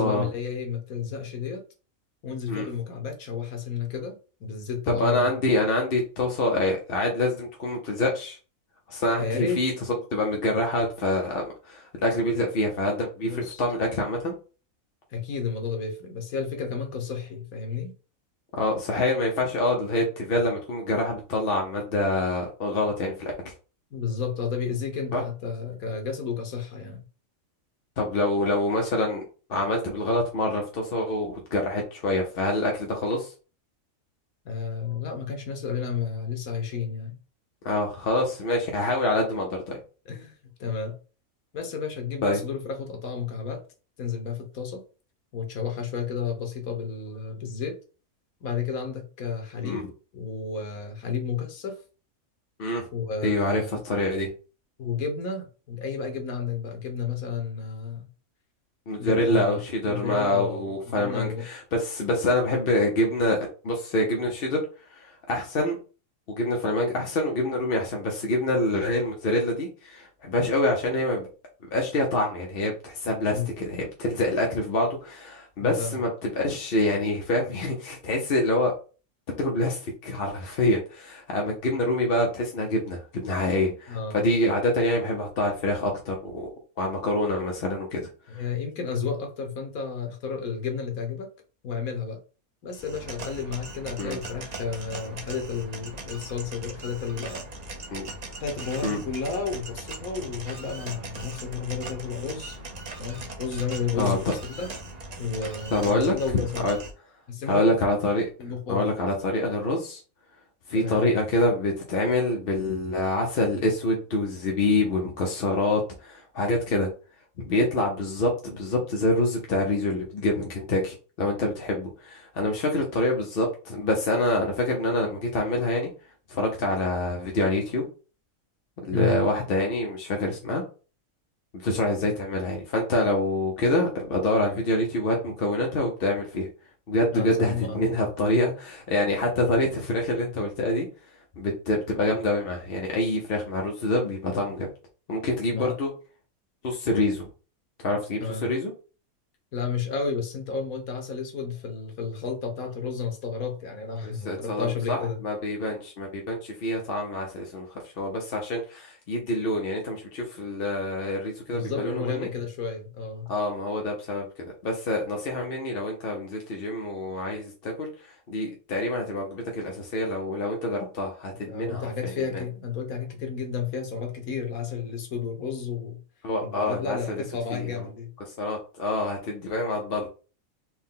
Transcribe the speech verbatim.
الصوابع اللي اه. هي ايه ما بتلزقش ديت، وانزل فيها مم. بالمكعبات، شوحها سنه كده بالزيت طب انا طبعا. عندي انا عندي طاسه آه، عاد لازم تكون ما بتلزقش. اصلا يا عندي في ريت. طاسات بتبقى متجرحه فالاكل بيلزق فيها، فهل ده بيفرق في بص، طعم الاكل عامه؟ اكيد الموضوع ده بيفرق، بس هي الفكره كمان كصحي، فاهمني. اه صحيح، ما ينفعش اه اللي هي التيفال لما تكون متجرحه بتطلع ماده غلط يعني في الاكل. بالظبط، اه ده بيأذيك انت صح. حتى كجسد وكصحه يعني. طب لو لو مثلا عملت بالغلط مره في طاسه واتجرحت شويه، فهل الاكل ده خلاص؟ آه لا، ما كانش الناس اللي قبلنا ما- لسه عايشين يعني. اه خلاص ماشي، هحاول على قد ما اقدر. طيب. تمام. بس يا باشا تجيب بقى طيب. صدور الفراخ وتقطعها مكعبات، تنزل بيها في الطاسة وتشوحها شوية كده بسيطة بال... بالزيت. بعد كده عندك حليب، امم. وحليب مكثف، امم. ايوه و... عارفها الطريقه دي. وجبنة. أي بقى جبنة عندك بقى، جبنة مثلا آه، موتزاريلا او جبنة شيدر ما موتزاريلا، اه او جبنة فاهم. م... بس بس انا بحب جبنه، بص هي جبنه الشيدر احسن، وجبنه فلامنك احسن، وجبنه رومي احسن، بس جبنه اللي هي الموتزاريلا دي ما بحبهاش قوي عشان هي ما بيبقاش ليها طعم، يعني هي بتحسها بلاستيك كده، هي بتلزق الاكل في بعضه، بس ما بتبقاش يعني فاهم. تحس اللي هو انت بتاكل بلاستيك حرفيا. اما الجبنه الرومي بقى بتحس انها جبنه جبنه حقيقيه. اه فدي عاده يعني بحب احطها على الفراخ اكتر و... وعلى المكرونه مثلا وكده. هي يمكن أذواق أكتر، فأنت اختار الجبنة اللي تعجبك واعملها بقى. بس يا باشا هتقلب معاك كده، هتلاقي مم. الفراخ آه، خدت ال- الصلصة دي، خدت ال- مم. خدت البهارات دي مم. كلها وبصيتها، وهات بقى مع نفسك كده تاكل الرز. تمام، رز زي ما بيرز اه. طب كده، طب اقول وسمنة لك وبصل. هقول السمنة هقول لك على والبصل طريق يطبخوا مع هقول لك بعض. على طريقه للرز. في تمام. طريقه كده بتتعمل بالعسل الاسود والزبيب والمكسرات وحاجات كده، بيطلع بالظبط بالظبط زي الرز بتاع الريزو اللي بتجيب من كنتاكي لو انت بتحبه. انا مش فاكر الطريقه بالظبط، بس انا انا فاكر ان انا لما جيت اعملها يعني اتفرجت على فيديو على اليوتيوب امم. لواحده يعني مش فاكر اسمها، بتشرح ازاي تعملها يعني. فانت لو كده ابقى دور على الفيديو على اليوتيوب وهات مكوناتها وابدا اعمل فيها. بجد بجد خلاص هما. هتدمنها بطريقه، يعني حتى طريقه الفراخ اللي انت قلتها دي بت... بتبقى جامده قوي معاها، يعني اي فراخ مع الرز ده بيبقى طعمه جامد. ممكن تجيب ما برضو صوص الريزو. تعرف تجيب صوص تمام. الريزو؟ لا مش قوي، بس انت اول ما قلت عسل اسود في ال- في الخلطة بتاعة الرز انا استغربت يعني، انا بس ما جربتهاش اتصرف قبل صح، كده. ما بيبانش ما بيبانش فيها طعم عسل اسود، ما تخافش، هو بس عشان يدي اللون، يعني انت مش بتشوف ال- الريزو كده بالظبط، بيبقى لونه لونه غامق بني. كده شوية، اه. اه ما هو ده بسبب كده. بس نصيحة مني لو انت نزلت جيم وعايز تاكل، دي تقريبا هتبقى وجبتك الأساسية، لو لو انت جربتها لا، هتدمنها قلت حاجات حرفيا فيها ك... إدمان. انت قلت حاجات كتير جدا فيها سعرات كتير، العسل الاسود والرز و... هو اه والبهارات، لا ده العسل الأسود هتدفع معاك فيه جامد دي. مكسرات اه هتدي بقى مع الضل.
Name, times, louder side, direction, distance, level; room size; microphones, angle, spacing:
voice 1, 0.0-1.6 2.2-5.4 9.1-9.6 13.2-13.6 15.1-17.9 23.9-27.0 34.4-37.2 38.8-39.0 40.1-40.3 40.6-41.0 41.5-43.6 44.0-44.8 45.3-47.8 48.4-49.8 50.1-51.8 52.9-53.8 54.8-58.1 59.0-61.4 73.3-73.5 75.6-76.0 83.9-84.3 88.3-91.3 91.6-92.2 92.6-97.4 98.4-102.6 103.0-104.7 105.2-106.7 107.3-107.7 108.4-108.9 110.7-111.2 128.9-129.1 137.1-138.1 145.5-145.7 148.2-148.5 149.5-155.2 161.5-163.3 171.5-176.0 176.4-178.1, left 6 dB, 80° left, 1.3 m, -32 dB
voice 2, 4.9-8.4 8.9-9.7 10.1-14.3 18.5-23.5 25.1-25.2 28.0-29.2 29.5-33.3 37.6-39.8 42.2-42.4 49.6-49.8 52.6-52.9 53.2-54.3 58.9-63.4 63.6-64.6 64.9-65.8 66.3-71.3 71.7-78.7 79.4-86.5 86.8-88.0 88.3-88.4 94.0-94.2 97.9-98.1 98.8-99.0 104.0-104.3 105.7-106.1 106.6-106.8 107.5-108.3 108.7-110.0 110.7-116.9 117.5-125.9 126.3-127.9 128.8-130.6 131.6-136.5 136.9-140.9 141.4-144.7 145.1-145.9 146.6-147.3 147.8-148.7 154.0-162.3 163.3-172.4 176.2-177.2 177.5-177.7 178.4-180.1, left 1 dB, 50° left, 0.8 m, -26 dB
sound 1, 92.7-106.9, right 2 dB, 40° right, 0.6 m, -39 dB
4.5 x 2.2 x 3.7 m
omnidirectional pair, 1.5 m